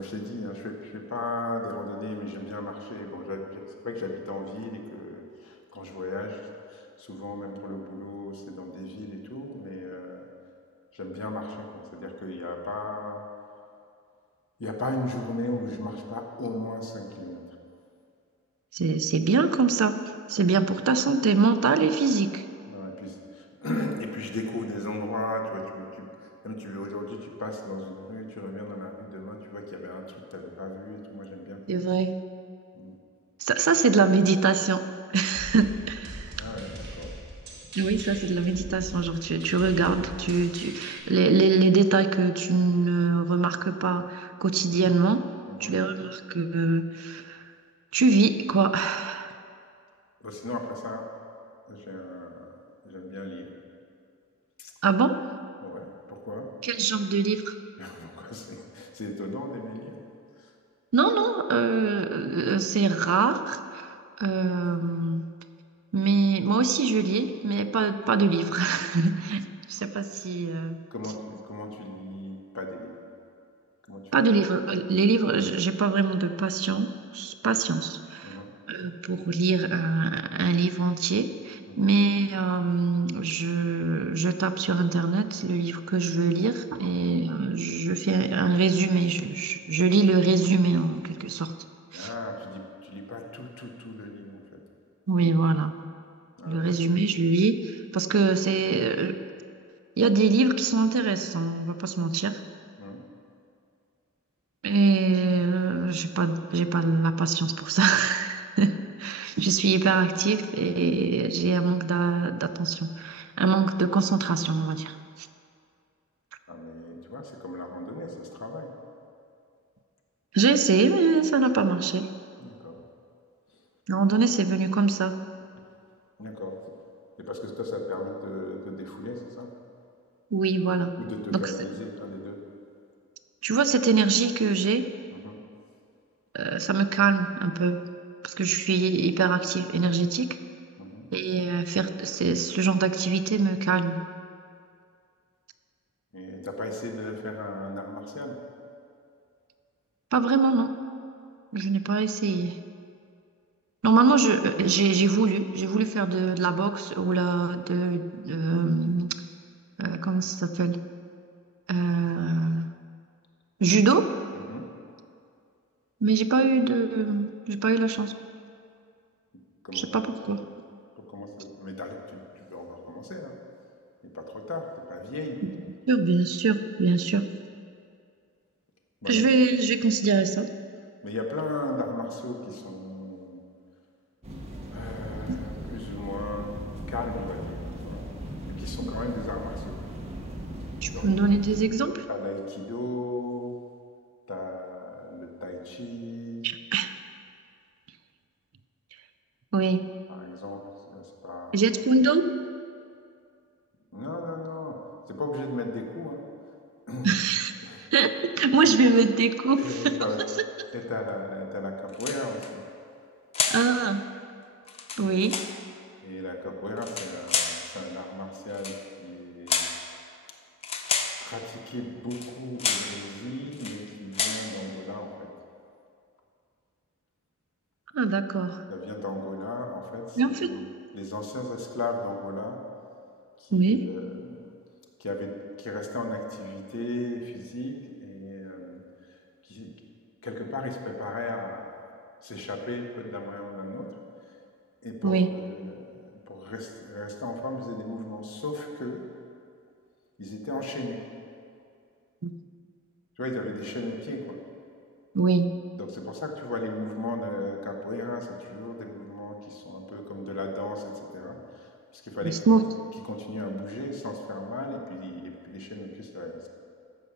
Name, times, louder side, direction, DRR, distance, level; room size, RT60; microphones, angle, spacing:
voice 1, 0.0-6.4 6.7-10.3 10.9-13.2 14.6-17.4 22.7-31.6 32.7-33.0 36.3-37.1 37.5-37.6 45.5-45.8 50.2-51.1 51.7-52.5 52.8-53.5 54.6-54.7 55.6-56.5 57.8-60.0 70.9-72.9 73.9-74.0 78.2-78.5 81.7-81.9 86.8-87.1 91.9-94.6 96.4-96.6 102.8-103.0 116.5-118.7 122.4-122.8 126.2-126.6 127.2-129.5 131.0-132.4 135.1-135.4 140.8-141.1 146.1-148.4 164.3-164.7 169.6-170.3 171.0-172.2 172.5-173.4 174.0-175.4 179.0-179.4 181.0-183.4 184.7-186.5 186.9-188.1 188.5-189.8 190.9-191.1 191.8-193.6 194.3-196.4 200.1-201.6 203.9-204.8 205.1-206.2 206.9-207.1 207.6-207.8 209.6-210.2 210.7-212.6 215.0-215.2 216.0-219.7 221.2-225.3 228.7-230.6 230.9-232.6 233.4-234.4 235.0-238.8 239.4-239.7 240.2-241.7 242.2-243.9 244.8-249.0 250.2-251.0 253.2-254.4 255.8-261.4 262.0-262.6 263.0-266.5, left 2 dB, 75° left, 3 dB, 1.2 m, -35 dB
voice 2, 18.7-19.9 20.3-22.4 31.7-32.2 33.4-34.8 35.1-36.3 37.7-45.3 45.6-47.4 47.9-49.3 54.8-55.2 56.6-57.5 60.9-63.9 64.2-65.3 65.9-70.8 74.1-78.4 78.7-91.5 91.9-92.1 95.1-95.7 96.5-99.1 100.0-102.4 104.6-114.9 120.3-122.1 123.9-125.1 130.3-130.9 131.3-131.4 133.4-134.9 136.3-137.8 138.2-140.4 141.1-144.0 150.1-150.8 151.5-152.6 153.8-159.1 159.8-160.8 161.7-162.7 163.6-164.1 166.0-168.1 169.7-170.4 175.4-175.5 175.9-177.3 179.1-180.5 185.3-185.4 190.8-191.9 196.4-196.9 199.5-199.8 201.5-202.3 207.0-207.5 207.9-209.9 213.5-214.0 215.0-215.3 227.9-228.6 230.2-230.5 233.5-233.9 245.0-245.3 252.2-252.3 255.1-255.5 262.2-262.6, right 4 dB, 80° right, 11 dB, 0.5 m, -24 dB
sound 1, 35.3-41.0, right 1 dB, 50° right, 1.9 m, -41 dB
sound 2, 184.2-191.6, equal, 30° right, 1.3 m, -37 dB
sound 3, 211.9-212.5 213.3-213.7 214.7-215.6 216.8-217.6 218.5-218.8 219.5-219.8 220.6-221.2 222.1-222.3 222.6-223.0 223.5-223.8 224.1-224.5, left 5 dB, 30° left, 0.6 m, -29 dB
13.5 x 5.3 x 7.0 m, 2.3 s
head